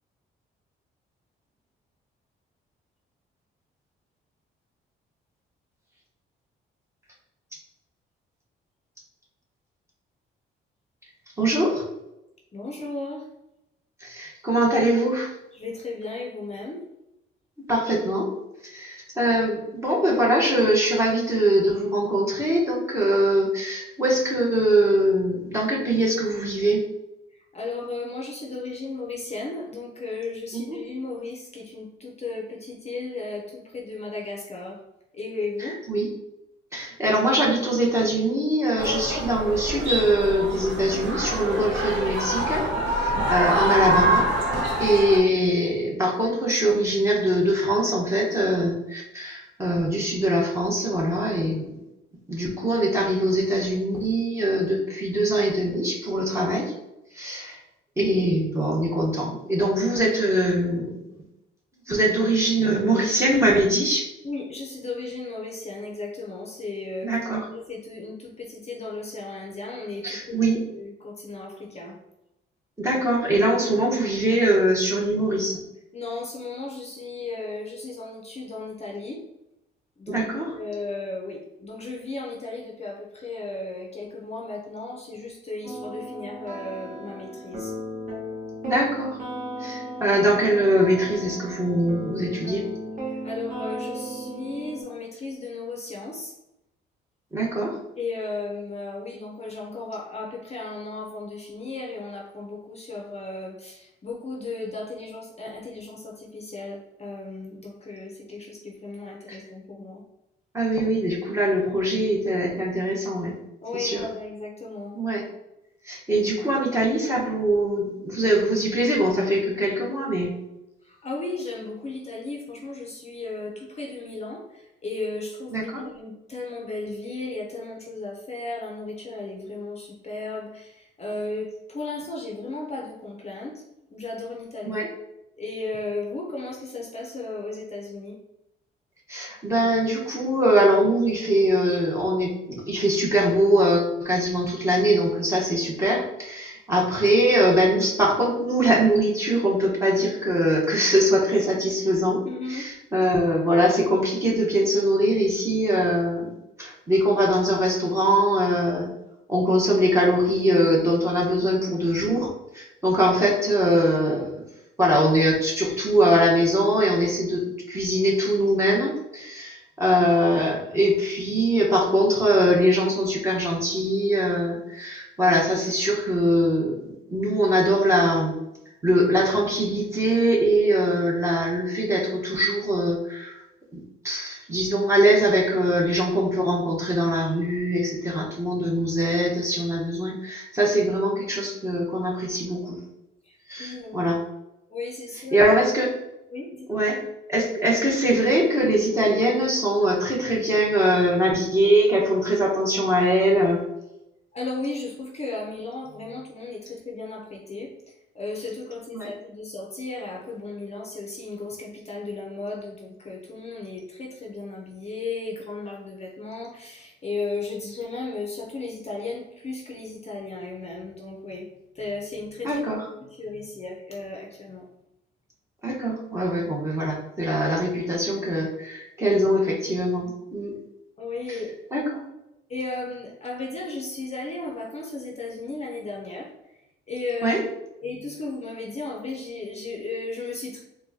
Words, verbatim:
Bonjour, Bonjour, comment allez-vous? je vais très bien et vous-même? Parfaitement. Euh, bon, ben voilà, je, je suis ravie de, de vous rencontrer. Donc, euh, où est-ce que, dans quel pays est-ce que vous vivez? Alors euh, moi je suis d'origine mauricienne, donc euh, je suis de Mhm. l'île Maurice qui est une toute euh, petite île euh, tout près de Madagascar. Et, et vous? Oui. Et alors moi, j'habite aux États-Unis. Euh, je suis dans le sud euh, des États-Unis, sur le golfe du Mexique, euh, en Alabama. Et par contre, je suis originaire de, de France, en fait, euh, euh, du sud de la France, voilà. Et du coup, on est arrivé aux États-Unis euh, depuis deux ans et demi pour le travail. Et bon, on est content. Et donc vous, vous êtes, euh, vous êtes d'origine mauricienne, vous m'avez dit? Oui, je suis d'origine mauricienne, exactement. C'est euh, comme tu D'accord. disais, c'est tout- une toute petite île dans l'océan Indien. On est tout près Oui, du continent africain. d'accord. Et là, en ce moment, vous vivez euh, sur l'île Maurice. Non, en ce moment je suis, euh, je suis en études en Italie. Donc, D'accord. euh, oui. Donc, je vis en Italie depuis à peu près euh, quelques mois maintenant. C'est juste histoire de finir euh, ma maîtrise. D'accord. Euh, dans quelle euh, maîtrise est-ce que vous, vous étudiez? Alors, euh, je suis en maîtrise de neurosciences. D'accord. Et euh, euh, oui, donc ouais, j'ai encore à, à peu près un an avant de finir et on apprend beaucoup sur euh, beaucoup de d'intelligence euh, intelligence artificielle. Euh, donc, euh, c'est quelque chose qui est vraiment intéressant pour moi. Ah oui, oui, du coup, là, le projet est, euh, est intéressant, ouais, c'est Oui, sûr. voilà, exactement. Ouais. Et du coup, en Italie, ça vous, vous, vous y plaisez? Bon, ça fait que quelques mois, mais... Ah oui, j'aime beaucoup l'Italie. Franchement, je suis euh, tout près de Milan et euh, je trouve Milan D'accord. une tellement belle ville. Il y a tellement de choses à faire. La nourriture, elle est vraiment superbe. Euh, pour l'instant, j'ai vraiment pas de complaintes. J'adore l'Italie. Ouais. Et euh, vous, comment est-ce que ça se passe euh, aux États-Unis? Ben, du coup, euh, alors nous, il fait, euh, on est, il fait super beau euh, quasiment toute l'année, donc ça, c'est super. Après, euh, ben, nous, par contre, nous, la nourriture, on peut pas dire que, que ce soit très satisfaisant. Mhm. Euh, voilà, c'est compliqué de bien se nourrir ici. Euh, dès qu'on va dans un restaurant, euh, on consomme les calories euh, dont on a besoin pour deux jours. Donc en fait, euh, voilà, on est surtout à la maison et on essaie de cuisiner tout nous-mêmes. Euh, et puis, par contre, euh, les gens sont super gentils. Euh, voilà, ça c'est sûr que nous, on adore la, le, la tranquillité et euh, la, le fait d'être toujours, euh, disons, à l'aise avec euh, les gens qu'on peut rencontrer dans la rue, et cetera. Tout le monde nous aide si on a besoin. Ça, c'est vraiment quelque chose que- qu'on apprécie beaucoup. Oui, Voilà. oui, c'est sûr. Et alors, est-ce que, Oui, dis-moi. ouais, est-ce, est-ce que c'est vrai que les Italiennes sont euh, très très bien euh, habillées, qu'elles font très attention à elles? Alors oui, je trouve qu'à Milan, vraiment, tout le monde est très très bien apprêté. Euh, surtout quand il Ouais. s'agit de sortir. Et après, bon, Milan, c'est aussi une grosse capitale de la mode. Donc euh, tout le monde est très très bien habillé, grande marque de vêtements. Et euh, je dirais même, euh, surtout les Italiennes, plus que les Italiens eux-mêmes. Donc oui, c'est c'est une très très bonne D'accord, culture ici euh, actuellement. d'accord. Ouais, ouais, bon, ben voilà, c'est la, la réputation que qu'elles ont effectivement. Mm. Oui, D'accord. et euh, à vrai dire, je suis allée en vacances aux États-Unis l'année dernière. Et, euh, Ouais. et tout ce que vous m'avez dit, en vrai, j'ai, j'ai- euh, je me suis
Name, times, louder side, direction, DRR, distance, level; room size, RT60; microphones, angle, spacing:
voice 1, 11.4-11.8 14.0-15.3 17.7-18.3 18.6-26.8 30.5-30.8 35.6-36.1 36.7-42.6 42.9-44.3 44.8-51.7 52.3-56.7 57.1-57.6 58.0-61.0 61.9-64.1 67.0-67.4 70.0-70.6 72.8-75.6 80.1-80.5 88.6-89.2 89.6-92.6 97.3-97.8 109.3-109.4 110.5-113.3 113.7-114.0 114.9-115.2 115.8-120.3 125.5-125.8 134.6-134.9 139.1-152.2 152.5-156.3 156.6-158.9 159.3-164.3 164.8-176.8 177.1-178.4 178.8-183.4 183.7-192.8 193.5-194.2 195.3-195.9 196.7-197.0 197.3-203.6 208.9-209.1 222.4-222.8 225.6-230.5 231.7-232.0 237.2-237.4, equal, 15° right, -3 dB, 1.1 m, -22 dB
voice 2, 12.5-13.3 15.5-16.8 27.3-34.8 35.1-35.8 57.1-57.2 64.2-67.2 67.5-72.0 75.9-79.2 80.0-87.7 93.0-96.3 98.0-110.0 113.6-115.0 120.8-133.6 133.9-134.8 135.4-138.2 152.3-152.7 193.2-194.1 194.7-195.5 196.3-196.8 204.3-221.5 221.7-222.6 223.0-224.7 231.0-231.5 232.5-236.6 236.9-237.4 237.8-240.6, left 3 dB, 35° left, -1 dB, 0.6 m, -35 dB
sound 1, 38.8-45.2, right 1 dB, 75° right, 1.0 m, -25 dB
sound 2, 85.6-94.8, right 1 dB, 40° right, 1.2 m, -36 dB
4.2 x 2.2 x 2.7 m, 0.87 s
cardioid pair, 90°, 20 cm